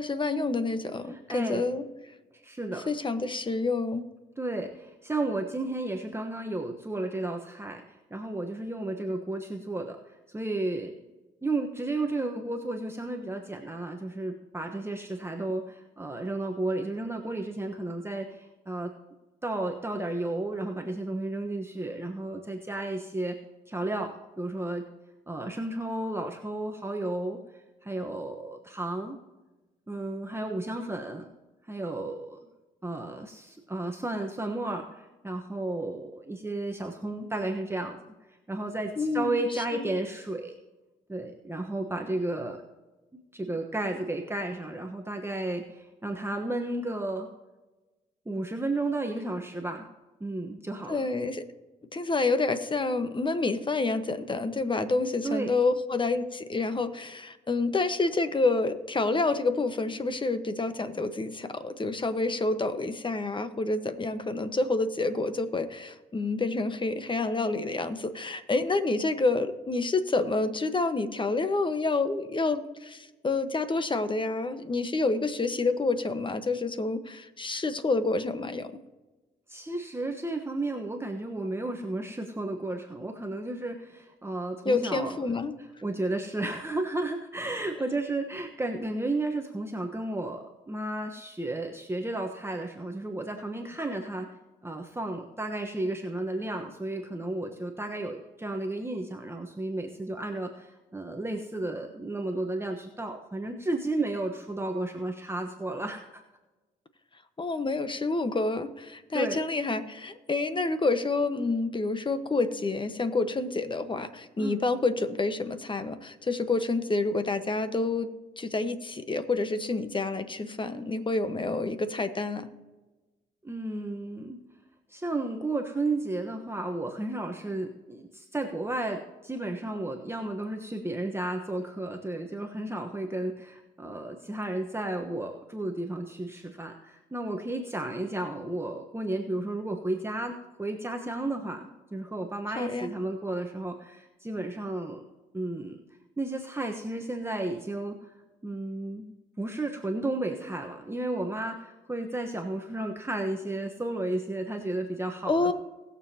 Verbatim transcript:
是万用的那种，感觉哎，是的。非常地实用。对，像我今天也是刚刚有做了这道菜，然后我就是用的这个锅去做的，所以用直接用这个锅做就相对比较简单了，就是把这些食材都，呃，扔到锅里，就扔到锅里之前可能再，呃，倒倒点儿油，然后把这些东西扔进去，然后再加一些调料，比如说，呃，生抽、老抽、蚝油，还有糖，嗯，还有五香粉，还有，呃，蒜呃，蒜蒜末儿，然后一些小葱，大概是这样子。然后再稍嗯，微加一是。点水，对，然后把这个这个盖子给盖上，然后大概让它焖个五十分钟到一个小时吧，嗯，就好了。对，听起来有点儿像焖米饭一样简单，对吧？东西全对。都和到一起，然后嗯，但是这个调料这个部分是不是比较讲究技巧？就稍微手抖一下呀，或者怎么样，可能最后的结果就会，嗯，变成黑黑暗料理的样子。诶，那你这个你是怎么知道你调料要要，呃，加多少的呀？你是有一个学习的过程吗？就是从试错的过程吗，有？其实这方面我感觉我没有什么试错的过程，我可能就是，呃，从有天小赋吗？我觉得是。我就是感感觉应该是从小跟我妈学学这道菜的时候，就是我在旁边看着她，呃，放大概是一个什么样的量，所以可能我就大概有这样的一个印象，然后所以每次就按照，呃，类似的那么多的量去倒，反正至今没有出到过什么差错了。哦，没有失误过，那还真对。厉害。诶，那如果说，嗯，比如说过节，像过春节的话，你一般嗯。会准备什么菜吗？就是过春节，如果大家都聚在一起，或者是去你家来吃饭，你会有没有一个菜单啊？嗯，像过春节的话，我很少是在国外，基本上我要么都是去别人家做客，对，就很少会跟，呃，其他人在我住的地方去吃饭。那我可以讲一讲我过年比如说如果回家回家乡的话，就是和我爸妈一起，好呀。他们过的时候，基本上，嗯，那些菜其实现在已经，嗯，不是纯东北菜了。因为我妈会在小红书上看一些搜罗一些她觉得比较好哦。的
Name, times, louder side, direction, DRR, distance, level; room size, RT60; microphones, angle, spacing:
voice 1, 0.0-1.8 2.9-4.0 39.0-39.9 50.9-51.4 51.9-78.8 84.6-85.5 107.4-118.1 118.4-122.5 142.6-142.9 155.3-155.5, left 3 dB, 25° left, 10 dB, 1.2 m, -28 dB
voice 2, 1.1-1.6 2.4-2.9 4.4-11.1 11.4-18.9 19.4-23.4 23.7-24.9 25.3-29.2 29.9-31.3 31.6-32.4 32.8-38.0 38.5-40.5 41.1-42.6 43.3-47.3 48.3-49.9 50.2-51.1 55.2-55.5 79.5-85.2 85.6-94.3 94.6-106.2 109.1-109.4 114.4-114.6 123.4-124.4 124.9-140.3 140.6-145.0 145.3-145.8 146.2-148.2 148.4-155.5, right 2 dB, 15° right, 3 dB, 1.2 m, -33 dB
19.5 x 7.2 x 2.9 m, 1.2 s
supercardioid pair, 60°, 18 cm